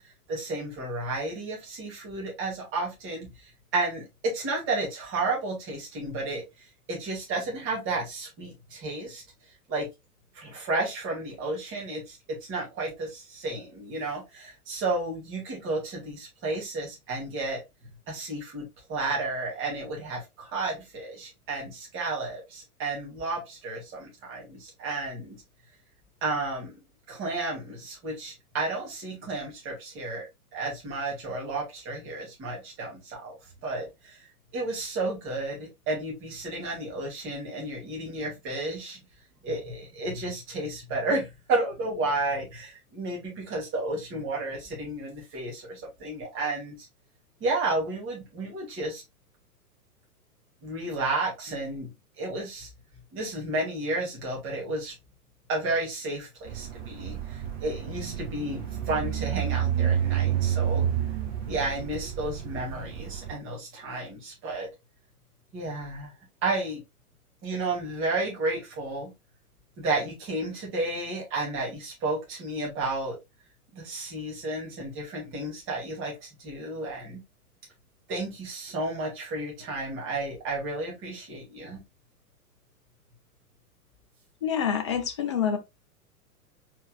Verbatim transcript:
the same variety of seafood as often. And it's not that it's horrible tasting, but it it just doesn't have that sweet taste like fresh from the ocean. It's it's not quite the same, you know. So you could go to these places and get a seafood platter, and it would have codfish and scallops and lobster sometimes, and um, clams, which I don't see clam strips here as much, or lobster here as much down south, but it was so good. And you'd be sitting on the ocean and you're eating your fish. It, it just tastes better. I don't know why. Maybe because the ocean water is hitting you in the face or something. And yeah, we would we would just relax, and it was, this was many years ago, but it was a very safe place to be. It used to be fun to hang out there at night. So yeah, I miss those memories and those times. But yeah, I, you know, I'm very grateful that you came today and that you spoke to me about the seasons and different things that you like to do. And thank you so much for your time. I, I really appreciate you. Yeah, it's been a little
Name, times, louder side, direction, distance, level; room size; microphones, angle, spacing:
voice 1, 0.3-6.5 6.9-9.2 9.7-9.9 10.3-17.6 18.1-25.3 26.2-26.8 27.1-30.3 30.5-33.3 33.6-34.2 34.5-39.0 39.4-46.8 47.4-49.0 50.6-51.9 52.2-52.7 53.1-54.9 55.5-60.8 61.5-64.7 65.5-66.1 66.4-66.8 67.4-69.1 69.8-73.2 73.7-77.2 78.1-81.8, right 2 dB, 25° right, 2.6 m, -32 dB
sound 1, 56.4-63.3, right 9 dB, 40° right, 2.1 m, -29 dB
voice 2, 84.4-85.6, left 8 dB, 20° left, 0.3 m, -27 dB
4.5 x 4.4 x 2.4 m
figure-of-eight pair, 105°, 46 cm